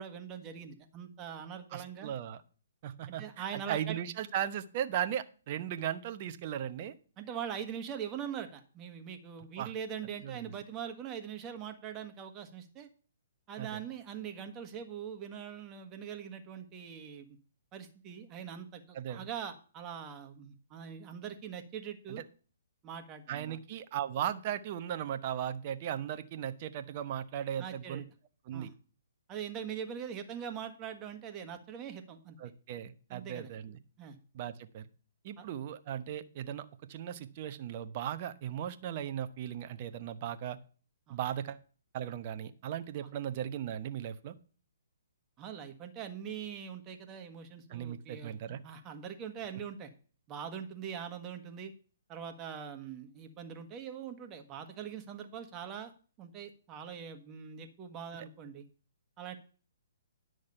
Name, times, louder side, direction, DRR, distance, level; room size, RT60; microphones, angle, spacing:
voice 1, 0.0-2.1 3.1-4.0 7.2-12.9 13.5-17.3 17.7-22.2 22.8-23.6 27.6-28.0 28.5-28.7 29.3-32.4 33.1-33.6 34.0-34.2 35.4-35.5 41.1-41.2 45.4-49.9 50.3-51.7 52.1-55.9 56.2-58.6 59.2-59.4, right 8 dB, 25° right, 6 dB, 1.5 m, -42 dB
voice 2, 1.7-2.4 2.8-3.2 3.5-6.9 9.6-9.7 10.2-10.5 13.6-13.8 18.9-19.3 22.1-22.2 23.3-28.0 28.5-28.7 32.4-33.8 34.3-34.9 35.2-40.6 41.1-41.6 41.9-44.3 47.7-48.6 58.1-58.3, right 10 dB, 40° right, 10 dB, 0.9 m, -37 dB
10.5 x 6.4 x 5.5 m, 0.40 s
figure-of-eight pair, 130°, 0 cm